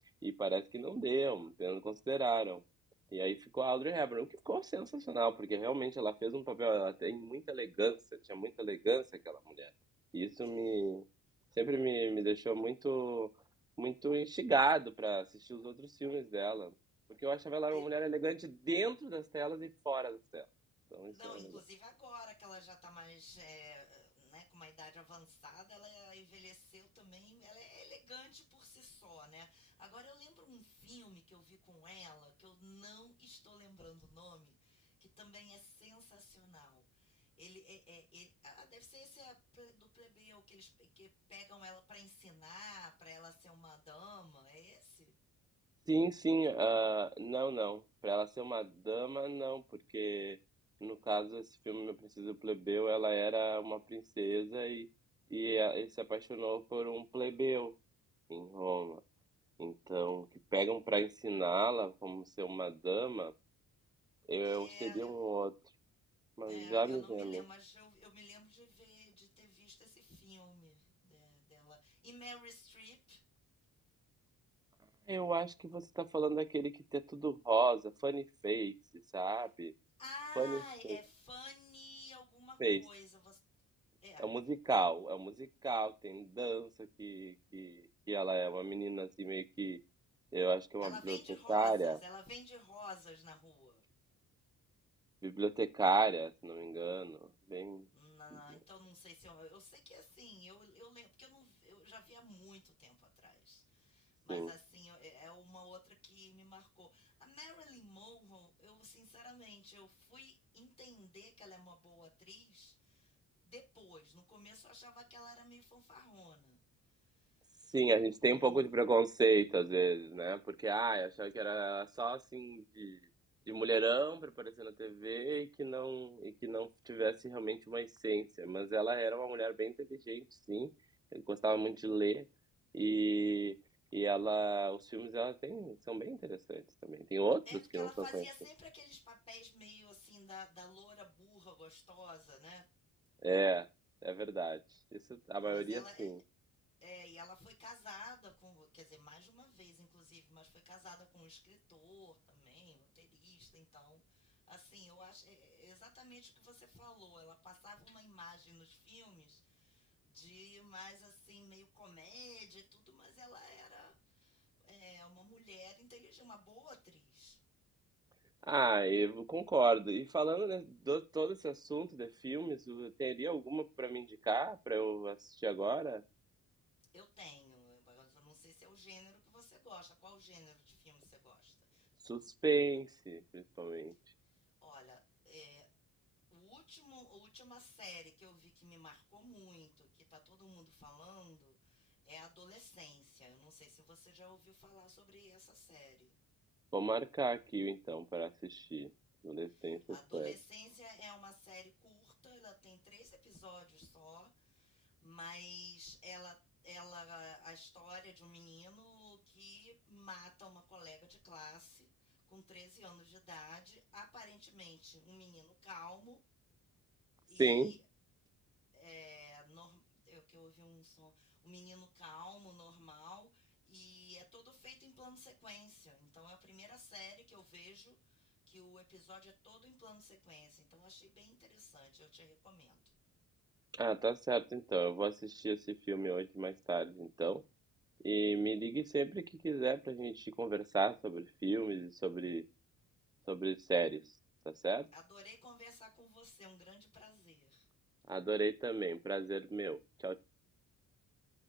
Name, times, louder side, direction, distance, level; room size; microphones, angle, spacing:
voice 1, 0.2-2.6 3.1-8.0 8.3-9.7 10.1-11.0 11.6-13.3 13.8-16.7 17.2-20.5 20.9-21.1 45.9-49.6 49.9-50.4 50.8-54.9 55.3-57.7 58.3-59.0 59.6-60.3 60.5-63.3 64.3-65.5 66.4-67.4 75.1-78.7 79.1-79.7 80.4-80.6 80.9-81.0 82.6-82.8 84.2-86.7 87.0-89.8 90.3-91.2 91.5-92.0 95.2-97.9 104.3-104.5 117.7-123.0 123.5-130.7 131.1-132.2 132.7-133.5 133.9-137.4 137.7-137.9 138.1-138.2 143.2-143.7 144.0-144.6 144.9-146.2 168.5-176.0 182.0-183.9 196.7-198.9 199.2-199.8 200.1-200.3 217.4-217.7 233.7-237.4 238.0-242.4 243.3-244.0 244.6-244.9 248.1-250.2, right 3 dB, 10° right, 0.6 m, -35 dB
voice 2, 10.4-10.8 17.7-17.8 21.1-45.1 64.4-65.2 66.5-73.2 80.0-83.4 84.0-84.2 90.8-93.8 97.9-113.1 113.4-116.6 117.1-117.8 118.3-118.6 137.4-142.6 145.4-146.1 146.8-167.4 176.9-181.9 183.9-184.0 184.3-185.7 186.3-196.1 199.4-206.3 206.6-216.2 217.3-217.8 218.7-232.8 244.9-247.7, left 2 dB, 15° left, 5.0 m, -55 dB
14.0 x 5.1 x 2.9 m
cardioid pair, 120°, 35 cm